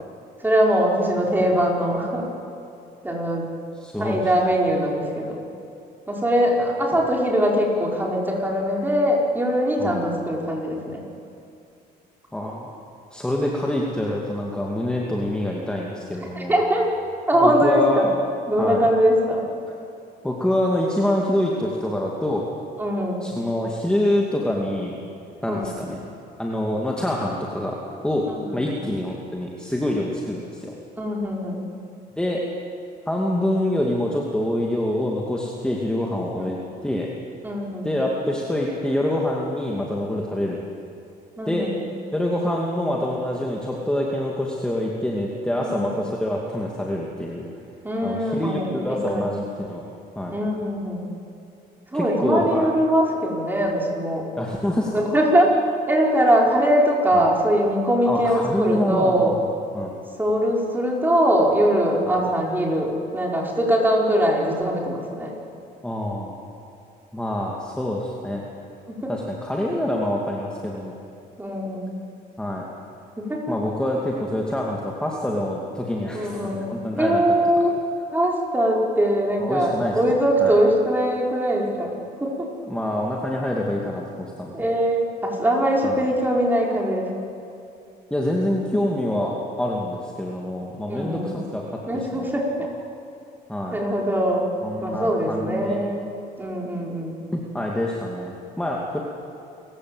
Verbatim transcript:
それはもう私の定番のあのサイダーメニューなんですけど、まあ、それ朝と昼は結構めっちゃ軽めで、夜にちゃんと作る感じですね。ああ、それで軽いって言われるとなんか胸と耳が痛いんですけどあ、本当ですか。どんな感じですか。はい、僕はあの一番ひどい時とかだと、うん、その昼とかに何ですかね、あの、まあ、チャーハンとかがを、まあ、一気に本当にすごい量作るんですよ。うんうんうん、で半分よりもちょっと多い量を残して昼ご飯を終えて、うんうん、でラップしといて夜ご飯にまた残り食べる。で、うん、夜ご飯もまた同じようにちょっとだけ残しておいて寝て、朝またそれを温めて食べるっていう、うん、あの昼夜と朝同じっていうのは、はい、うんうん、結構ありますけどね、私も。ありますか。え、だからカレーとかそういう煮込み系を作ると、そうすると夜朝昼なんかふつかかんくらいずっと食べてますね。ああ、まあそうですね。確かにカレーならまあわかりますけど、うん、はい。まあ僕は結構それチャーハンとかパスタの時に本当に大変だったとか。パスタってなんか置いとくと美味しくないくないですか。まあお腹に入ればいいかなと思ってたので。えー、あ、あんまり食に興味ない感じですか。いや全然興味はあるんですけれども、まあ面倒くさくては買ってしまう。はい。なるほど。まあそうですね。うんうんうん。はいでしたね。まあ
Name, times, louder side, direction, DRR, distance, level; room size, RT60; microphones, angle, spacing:
voice 1, 0.4-2.3 3.0-3.4 4.0-5.4 6.1-11.0 16.3-16.9 17.3-18.1 18.5-19.5 22.8-23.2 25.5-25.8 28.3-28.7 31.0-31.7 36.4-36.5 37.4-37.9 41.4-41.7 45.6-45.9 47.8-49.2 50.3-51.1 51.9-54.3 54.9-55.5 55.9-59.4 60.2-65.3 68.9-69.1 71.4-71.9 73.2-73.4 76.1-76.7 76.9-77.7 78.1-82.5 84.5-87.1 90.9-91.4 91.9-92.7 93.7-94.5 94.8-96.1 96.4-97.2, equal, 10° right, -2 dB, 5.2 m, -22 dB
voice 2, 3.8-4.2 6.9-7.0 9.8-10.0 12.3-12.7 13.1-16.6 17.4-18.1 18.6-18.9 20.2-22.5 23.2-25.0 25.4-26.0 26.4-27.7 28.0-28.3 28.5-30.7 32.2-32.4 33.1-37.1 37.8-40.6 41.5-41.7 42.1-47.5 48.0-49.8 50.2-50.4 51.9-52.7 54.4-54.9 57.1-57.2 58.1-59.3 59.7-59.9 62.1-62.2 65.8-66.4 67.1-68.5 69.1-70.9 72.4-72.6 73.5-77.2 79.4-80.0 80.4-80.6 82.7-84.7 85.8-86.0 88.1-92.3 93.5-93.8 94.6-95.8 97.3-99.0, left 1 dB, 5° left, -2 dB, 2.5 m, -26 dB
28.0 x 16.0 x 8.0 m, 2.6 s
cardioid pair, 110°, 17 cm